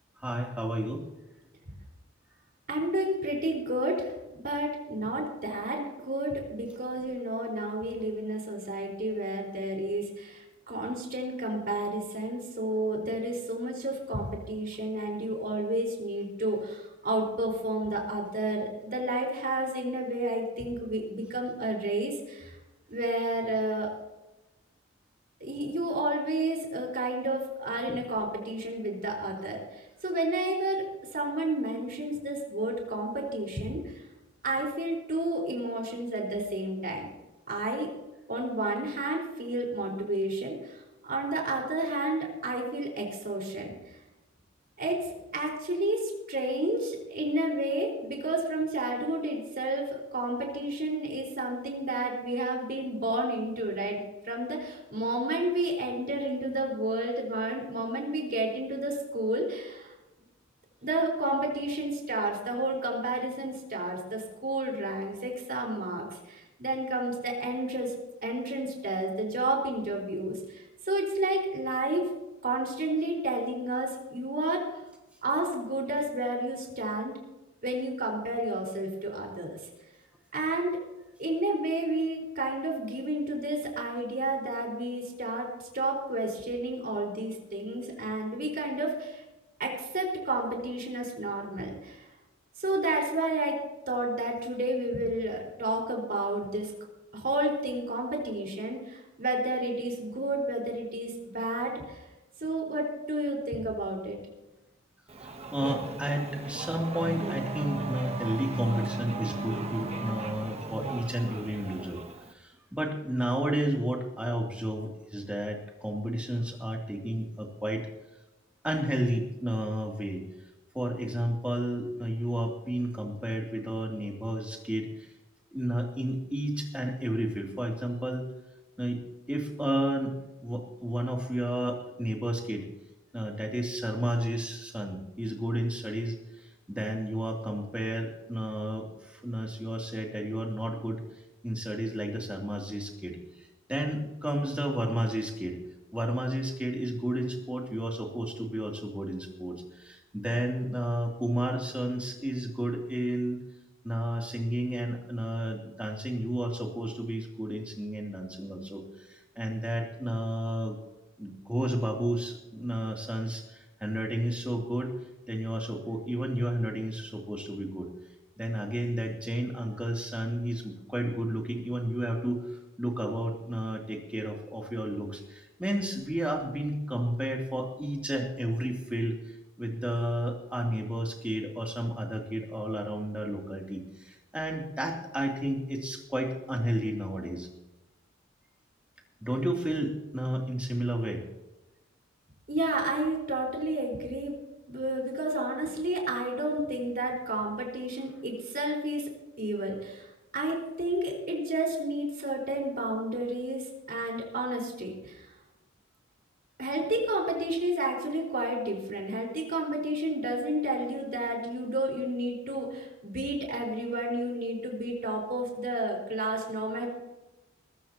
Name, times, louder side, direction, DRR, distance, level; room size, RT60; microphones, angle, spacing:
voice 1, 0.2-1.0 27.9-28.0 105.2-112.0 112.3-117.8 118.6-120.2 120.7-125.1 125.5-128.2 128.8-129.0 129.3-130.1 130.4-132.6 133.1-136.2 136.7-141.0 141.4-143.2 143.7-145.6 145.9-153.4 153.8-158.8 159.1-160.8 161.2-164.9 165.3-167.9 168.4-172.5 172.8-179.1 179.6-187.5 189.2-191.2, right 1 dB, 5° right, -1 dB, 2.9 m, -32 dB
voice 2, 2.7-22.5 22.9-23.9 25.4-30.8 31.1-33.9 34.4-37.1 37.5-37.9 38.3-43.7 44.8-59.9 60.8-67.9 68.2-72.0 72.4-74.6 75.2-77.1 77.6-79.6 80.3-80.8 81.2-89.2 89.6-92.0 92.6-93.6 93.9-96.7 97.1-102.0 102.4-104.2 192.5-194.4 194.7-199.1 199.4-200.1 200.3-205.3 206.6-216.9, right 1 dB, 50° right, 0 dB, 4.8 m, -31 dB
Race car auto racing / Accelerating revving vroom, 105.1-112.3, right 2 dB, 35° right, 1.1 m, -36 dB
21.5 x 14.5 x 3.0 m, 1.0 s
head